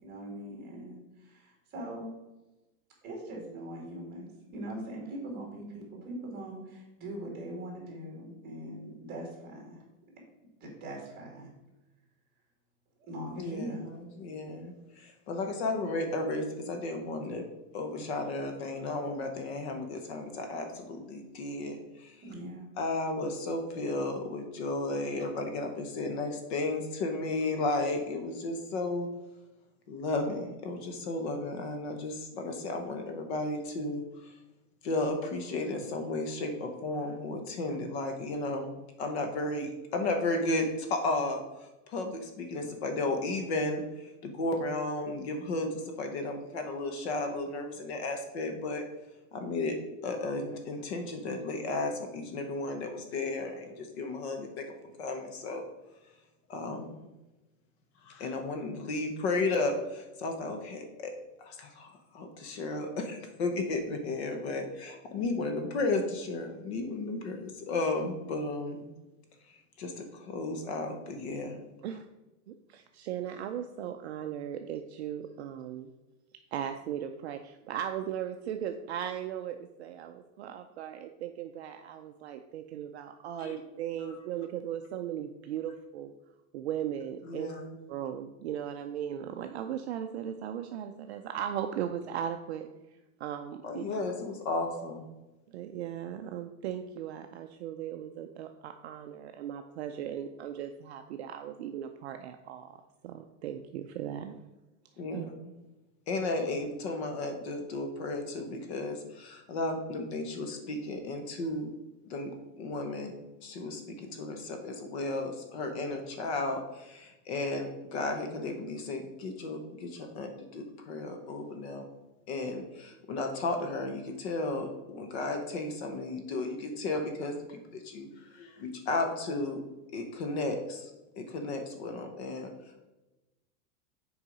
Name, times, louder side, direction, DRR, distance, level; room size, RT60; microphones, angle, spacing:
voice 1, 0.0-2.1 3.0-9.8 10.6-11.5 13.0-13.9 22.2-22.7, right 1 dB, 20° right, -1 dB, 2.5 m, -41 dB
voice 2, 13.4-17.4 17.7-22.2 22.8-29.1 29.9-34.3 34.8-38.7 39.0-41.4 41.9-48.8 49.3-49.8 50.0-54.6 55.0-55.7 56.5-57.0 58.0-61.1 61.4-68.8 69.8-71.6 83.4-83.6 84.0-84.2 87.2-87.7 93.6-95.0 105.0-105.5 106.1-111.7 112.1-113.1 113.4-121.9 122.3-129.6 129.9-130.9 131.2-132.5, left 2 dB, 45° left, 5 dB, 1.1 m, -34 dB
voice 3, 72.5-75.9 76.5-86.1 86.5-87.5 87.9-92.7 93.2-93.8 95.5-102.7 103.0-104.4 105.1-105.2, right 10 dB, 50° right, 6 dB, 0.5 m, -37 dB
7.0 x 4.7 x 5.1 m, 1.0 s
supercardioid pair, 170°, 43 cm